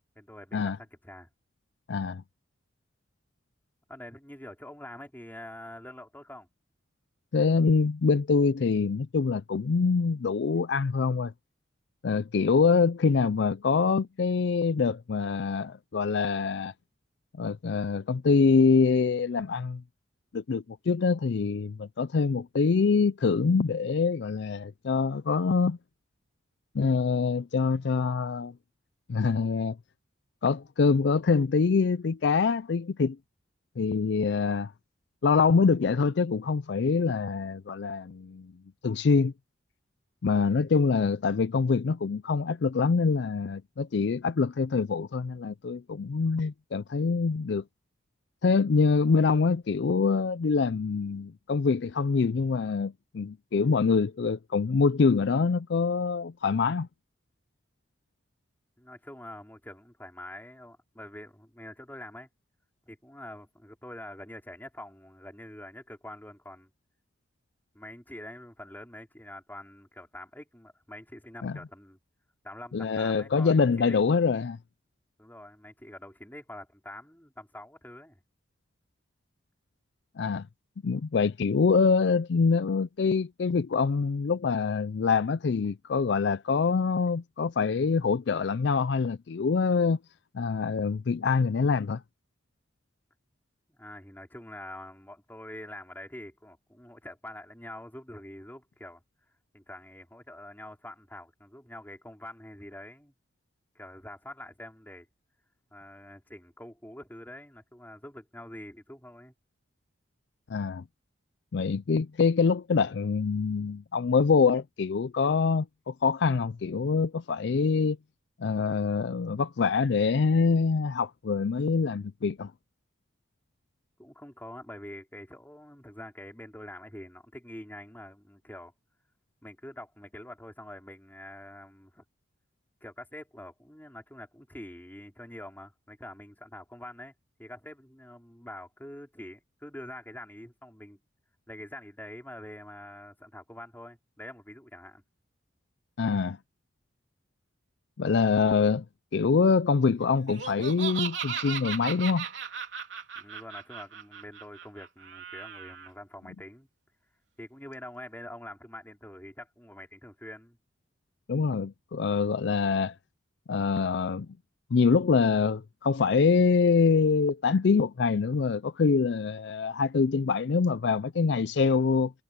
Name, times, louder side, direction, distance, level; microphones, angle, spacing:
voice 1, 0.1-1.3 3.9-6.5 58.8-62.3 62.9-66.7 67.7-72.0 72.4-74.0 75.2-78.2 93.7-99.0 99.5-103.1 103.7-105.1 105.7-109.3 124.0-128.7 129.4-132.0 132.8-137.1 137.4-141.0 141.5-145.0 153.2-156.7 157.4-160.6, left 1 dB, 10° left, 4.4 m, -45 dB
voice 2, 1.9-2.2 7.3-11.3 12.0-16.7 17.4-19.8 20.3-25.8 26.7-28.5 29.1-29.8 30.4-33.2 33.8-34.7 35.2-38.5 38.8-39.3 40.2-47.6 48.4-56.9 71.4-71.5 72.7-74.6 80.2-80.5 80.8-90.0 90.3-92.0 110.5-110.8 111.5-118.0 118.4-122.5 146.0-146.4 148.0-148.8 149.1-152.3 161.3-162.9 163.5-164.3 164.7-172.1, left 5 dB, 60° left, 0.4 m, -25 dB
Laughter, 150.3-155.9, right 7 dB, 70° right, 3.8 m, -36 dB
head